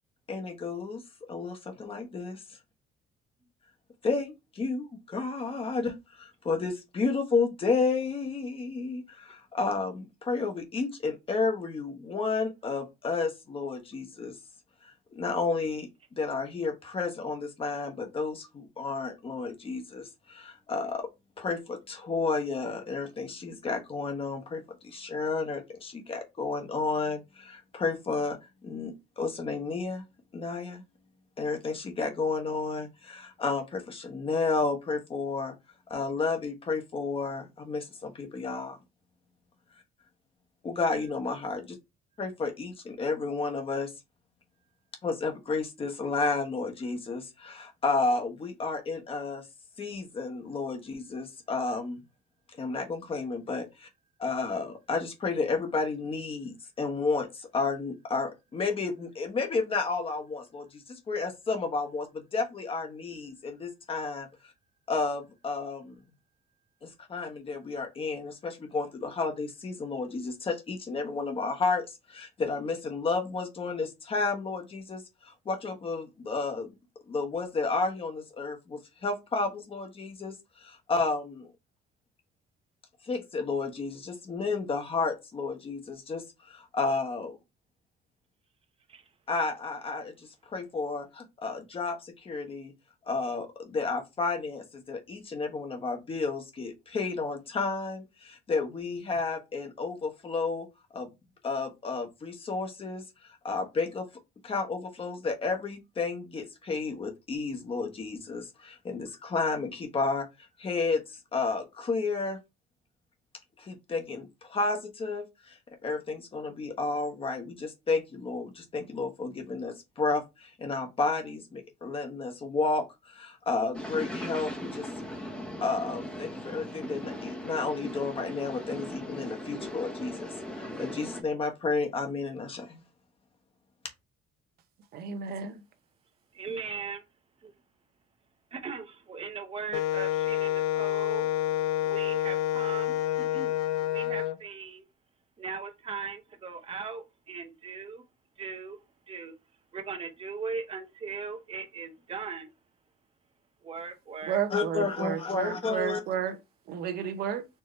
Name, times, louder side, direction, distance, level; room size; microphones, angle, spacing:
voice 1, 0.3-1.0 1.3-2.6 4.0-14.3 14.8-21.1 21.4-30.0 30.3-30.8 31.4-35.5 35.9-38.8 40.6-41.7 42.2-43.9 45.0-49.4 49.8-52.0 52.6-53.9 54.2-64.3 64.9-65.9 66.8-76.7 77.1-81.5 83.0-87.3 89.3-92.7 93.0-100.7 100.9-101.1 101.4-104.1 104.4-110.3 110.6-112.4 113.6-124.9 125.2-125.3 125.6-130.3 130.6-132.8 154.5-156.0, left 4 dB, 35° left, 1.2 m, -32 dB
sound 1, 123.7-131.2, equal, 5° left, 1.0 m, -39 dB
voice 2, 134.9-135.6 154.3-156.4 156.7-157.4, right 8 dB, 65° right, 0.8 m, -32 dB
voice 3, 136.3-137.0 137.4-137.5 138.5-141.3 141.8-144.8 145.4-148.0 148.4-148.8 149.1-149.4 149.7-152.5 153.6-154.4, right 5 dB, 35° right, 1.0 m, -39 dB
Wind instrument woodwind instrument, 139.7-144.4, left 12 dB, 90° left, 0.5 m, -28 dB
4.6 x 2.9 x 3.1 m
cardioid pair, 110°, 17 cm